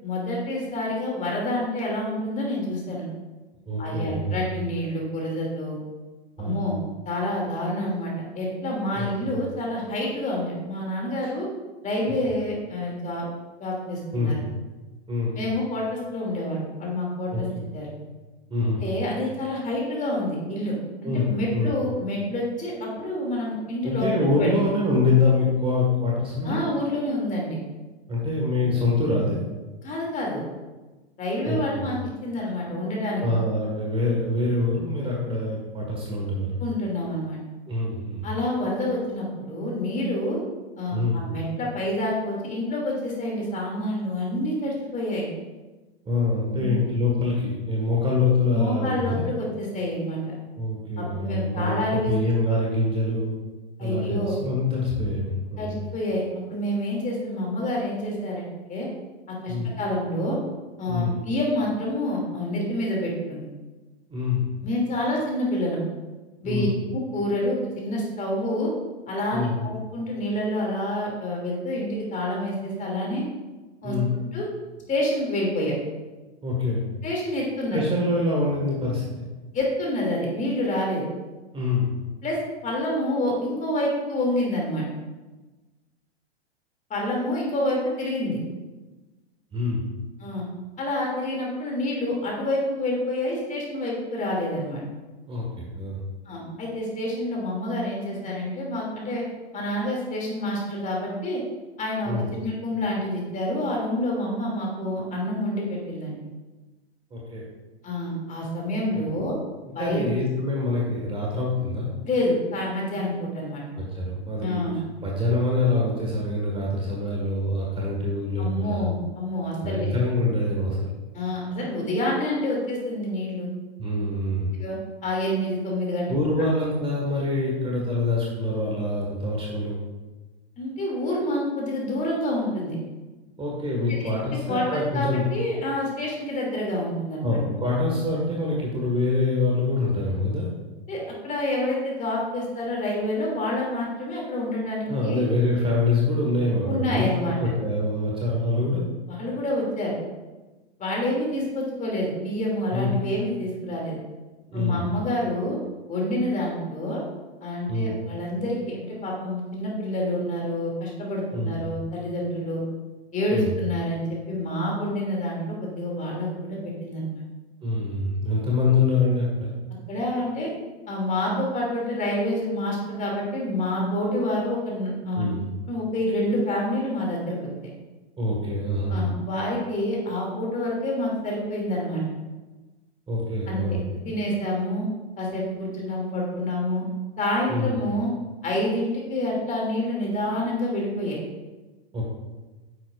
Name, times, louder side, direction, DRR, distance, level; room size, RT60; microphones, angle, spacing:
voice 1, 0.0-3.0 3.8-5.8 6.4-6.8 7.0-11.5 11.8-13.2 13.6-14.4 15.4-17.5 17.7-17.9 18.8-20.7 21.0-24.5 26.4-27.6 29.8-30.4 31.2-32.0 32.2-33.2 36.6-37.4 38.2-40.4 40.8-45.3 46.5-46.7 48.5-50.3 51.0-52.3 53.8-54.3 55.6-58.9 59.3-60.4 60.8-63.4 64.6-65.8 66.4-68.7 69.1-73.2 73.8-74.0 74.3-74.4 74.9-75.7 77.0-77.8 79.5-81.1 82.2-84.9 86.9-88.4 90.2-90.4 90.8-94.8 96.3-99.2 99.5-101.4 101.8-106.2 107.8-109.3 109.7-110.0 112.0-113.6 114.4-114.8 118.4-119.9 121.1-123.5 124.6-126.2 130.6-132.8 134.0-134.1 134.5-137.4 140.9-145.3 146.6-147.4 149.1-150.0 150.8-154.0 154.5-155.6 155.9-157.0 157.4-162.6 163.1-167.2 169.9-170.5 170.9-175.3 175.7-177.4 178.9-182.0 183.5-183.8 184.0-184.9 185.2-186.8 187.2-188.1 188.4-191.2, left 1 dB, 25° left, -2 dB, 2.7 m, -28 dB
voice 2, 3.7-4.4 6.4-6.6 9.0-9.4 14.1-14.4 15.1-15.4 17.3-17.7 18.5-18.8 21.0-21.7 23.8-26.6 28.1-29.4 31.5-31.9 33.2-36.6 37.7-38.2 40.9-41.2 46.1-49.3 50.6-53.3 53.8-55.7 59.5-59.7 60.8-61.2 64.1-64.5 66.4-66.7 69.3-69.7 73.8-74.1 76.4-76.8 77.7-79.3 81.5-81.9 89.5-89.8 95.3-96.0 102.0-102.3 107.1-107.4 108.9-109.1 109.8-111.9 113.8-114.6 115.0-118.9 119.6-120.9 123.8-124.5 126.1-129.8 133.4-135.3 137.2-140.5 144.9-148.8 152.7-153.0 154.5-154.8 157.7-157.9 161.3-161.6 163.3-163.6 167.6-169.5 175.1-175.5 178.2-179.0 183.1-183.8 187.5-187.8 191.9-192.0, left 2 dB, 15° right, -3 dB, 1.8 m, -25 dB
9.8 x 7.6 x 2.5 m, 1.2 s
hypercardioid pair, 110°, 32 cm